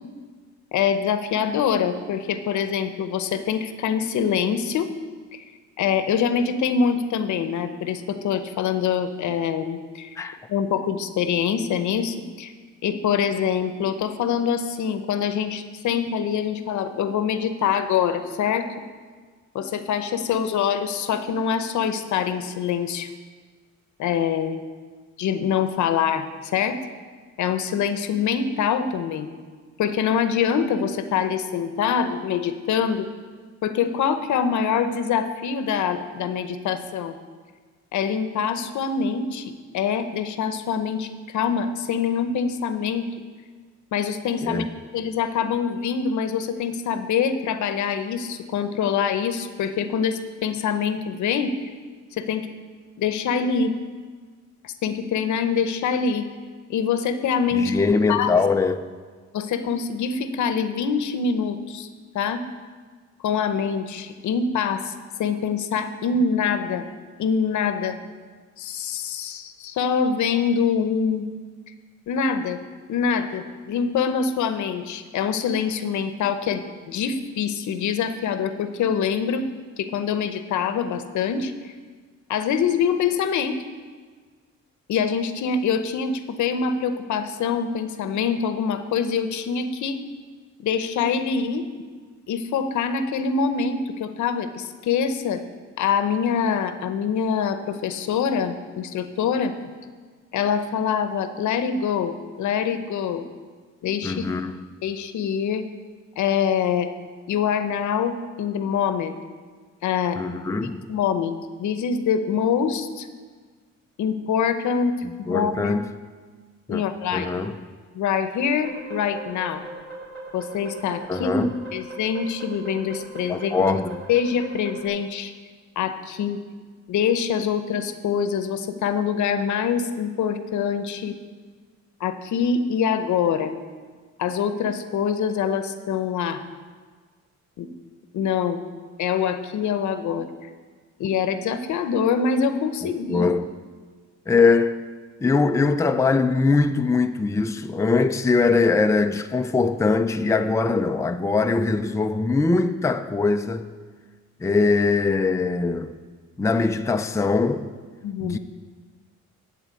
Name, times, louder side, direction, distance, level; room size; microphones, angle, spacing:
voice 1, 0.7-4.9 5.3-5.4 5.8-10.2 10.5-12.5 12.8-18.7 19.5-23.1 24.0-24.6 25.2-26.8 27.4-29.3 29.8-33.1 33.6-37.2 37.9-43.1 43.9-44.6 44.9-51.7 52.2-52.5 53.0-53.7 54.6-56.3 56.7-57.7 58.1-58.3 59.3-61.9 62.1-62.4 63.2-66.9 67.2-68.0 68.6-71.3 72.1-72.6 72.9-79.4 79.8-81.5 82.3-83.6 84.9-90.0 90.6-91.8 92.3-95.4 95.8-99.7 100.3-103.3 103.8-104.3 104.8-105.6 106.2-106.9 107.3-109.2 109.8-110.2 110.9-113.1 114.0-115.8 116.7-117.4 117.9-119.7 120.3-123.5 124.1-125.3 125.8-126.4 126.9-131.2 132.0-133.5 134.2-136.4 137.6-137.7 138.1-138.6 139.0-140.3 141.0-143.3 158.0-158.4, left 7 dB, 75° left, 0.8 m, -24 dB
voice 2, 57.5-58.9 104.0-104.6 110.2-110.8 115.3-115.9 116.7-116.8 117.1-117.6 121.1-121.5 123.3-124.0 142.8-143.5 144.3-144.9 145.2-153.7 154.4-155.9 156.4-157.7 158.2-158.4, left 4 dB, 10° left, 0.4 m, -22 dB
sound 1, 118.6-124.9, right 2 dB, 45° right, 3.7 m, -39 dB
13.0 x 4.4 x 8.3 m
cardioid pair, 90°, 30 cm